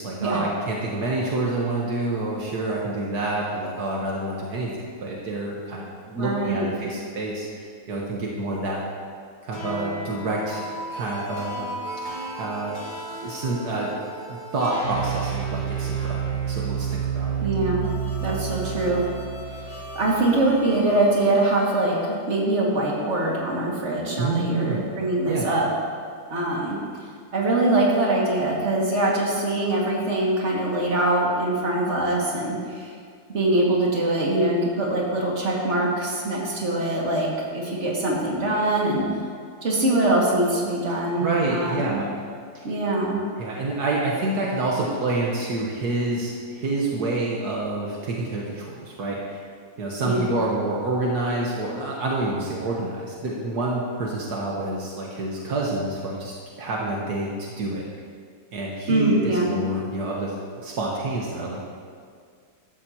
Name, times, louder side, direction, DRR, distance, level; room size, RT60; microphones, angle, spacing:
voice 1, 0.0-4.7 5.0-8.9 9.4-11.7 12.0-12.7 13.2-14.0 14.3-17.4 24.2-24.8 25.3-25.5 41.2-42.1 42.5-42.6 43.4-49.4 49.8-57.8 58.5-61.6, right 2 dB, 75° right, -3 dB, 1.8 m, -28 dB
voice 2, 6.2-6.8 17.4-17.9 18.2-19.0 19.5-25.7 26.3-26.8 27.3-32.9 33.3-39.0 39.6-42.0 42.6-43.2 50.0-50.3 58.9-59.5, right 2 dB, 45° right, -4 dB, 2.4 m, -23 dB
sound 1, 9.5-22.0, right 6 dB, 75° left, 3.6 m, -32 dB
15.0 x 12.5 x 2.9 m, 2.1 s
omnidirectional pair, 1.7 m